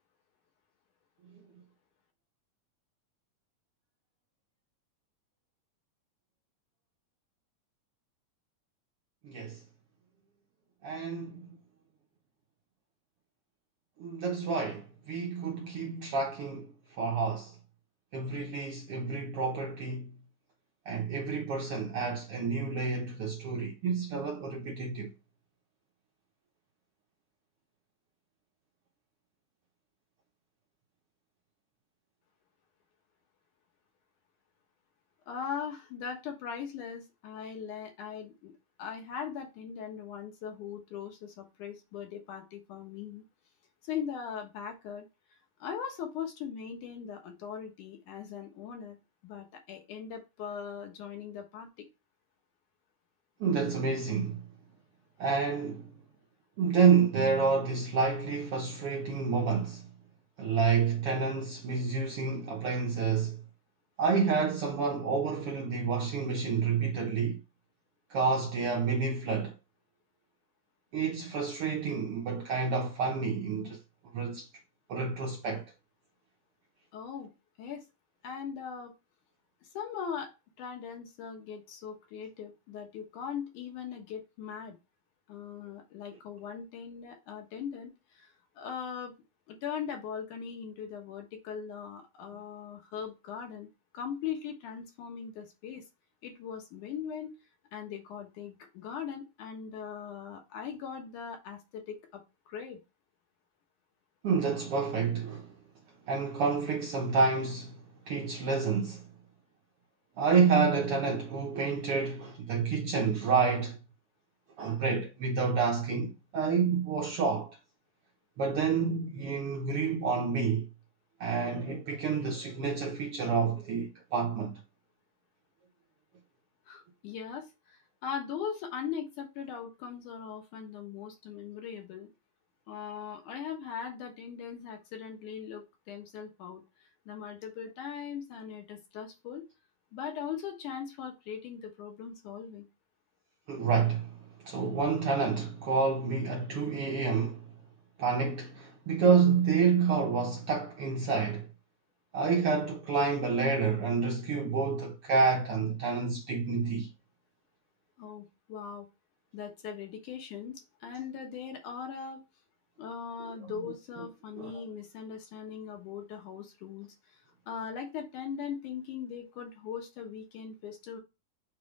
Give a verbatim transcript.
Yes. And that's why we could keep tracking for hours. Every lease, every property, and every person adds a new layer to the story. It's never repetitive. Ah, that uh, priceless. I le- I I had that intern once uh, who throws a surprise birthday party for me. So in the backyard, I was supposed to maintain the authority as an owner, but I end up uh, joining the party. That's amazing. And then there are the slightly frustrating moments, like tenants misusing appliances. I had someone overfill the washing machine repeatedly, caused a mini flood. It's frustrating but kind of funny in res- retrospect. Oh yes, and uh, some uh, trends uh, get so creative that you can't even uh, get mad. Uh, like a one ten, uh, tenant uh, turned a balcony into the vertical uh, uh, herb garden, completely transforming the space. It was win-win, and they got the garden, and uh, I got the aesthetic upgrade. Hmm, that's perfect. And conflicts sometimes teach lessons. I had a tenant who painted the kitchen bright red without asking. I was shocked, but then he grew on me, and it became the signature feature of the apartment. Yes, uh, those unaccepted outcomes are often the most memorable. Uh, I have had the tenants accidentally look themselves out the multiple times, and it is stressful, but also chance for creating the problem solving. Right. So one tenant called me at two a m, panicked because their car was stuck inside. I had to climb a ladder and rescue both the cat and the tenant's dignity. Oh wow, that's a dedication. And uh, there are uh, uh, those uh, funny misunderstanding about the house rules, uh, like the tenant thinking they could host a weekend festival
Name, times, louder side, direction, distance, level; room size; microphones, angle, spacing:
voice 1, 9.2-9.6 10.8-11.6 14.0-16.7 17.0-17.5 18.1-20.1 20.9-25.1 53.4-54.4 55.2-55.9 56.6-59.8 60.4-63.4 64.0-67.4 68.1-69.5 70.9-73.8 74.1-74.5 74.9-75.6 104.2-105.5 106.1-107.8 108.1-109.0 110.2-113.8 114.6-117.6 118.4-120.7 121.2-124.6 143.5-144.2 144.4-147.5 148.0-151.5 152.1-156.9 164.4-164.5, right 5 dB, 70° right, 1.4 m, -29 dB
voice 2, 35.3-38.5 38.8-43.2 43.8-45.1 45.6-49.0 49.2-51.9 76.9-77.3 77.6-77.8 78.2-78.9 79.7-80.3 80.6-84.8 85.3-88.3 88.6-89.1 89.5-93.7 93.9-95.8 96.2-97.3 97.7-102.8 126.7-132.1 132.7-136.6 137.1-139.5 139.9-142.7 158.0-158.9 159.3-162.2 162.8-166.9 167.5-171.0, left 7 dB, 75° left, 2.8 m, -40 dB
6.8 x 3.4 x 4.8 m
omnidirectional pair, 3.7 m